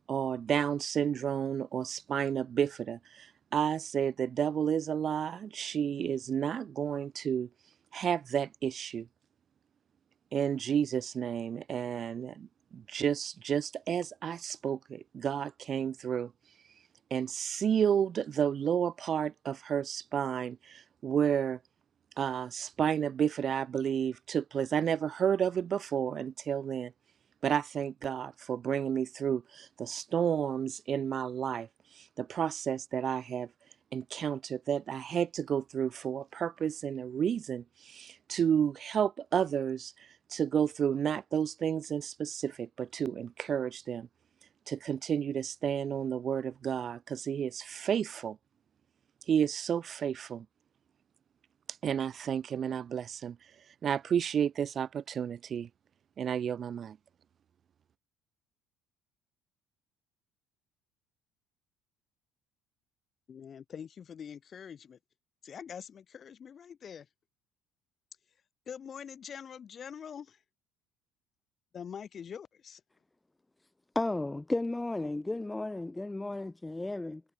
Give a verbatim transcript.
or Down syndrome or spina bifida. I said the devil is a lie. She is not going to have that issue in Jesus' name. And just just as I spoke it, God came through and sealed the lower part of her spine where uh, spina bifida, I believe, took place. I never heard of it before until then. But I thank God for bringing me through the storms in my life, the process that I have encountered, that I had to go through for a purpose and a reason to help others to go through not those things in specific, but to encourage them to continue to stand on the word of God, because he is faithful. He is so faithful. And I thank him and I bless him. And I appreciate this opportunity. And I yield my mic. Man, thank you for the encouragement. See, I got some encouragement right there. Good morning, General. General, the mic is yours. Oh, good morning. Good morning. Good morning to everyone.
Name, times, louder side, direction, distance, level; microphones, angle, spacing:
voice 1, 0.1-7.5 7.9-9.1 10.3-12.5 12.7-16.3 17.1-21.6 22.2-26.9 27.4-33.5 33.9-44.1 44.7-48.4 49.3-50.4 51.8-53.4 53.8-55.7 56.2-57.0, right 8 dB, 40° right, 1.0 m, -31 dB
voice 2, 63.3-65.0 65.4-67.1 68.7-70.4 71.7-72.8, left 7 dB, 35° left, 7.6 m, -44 dB
voice 3, 73.9-77.2, left 2 dB, 10° left, 1.1 m, -33 dB
cardioid pair, 130°, 0 cm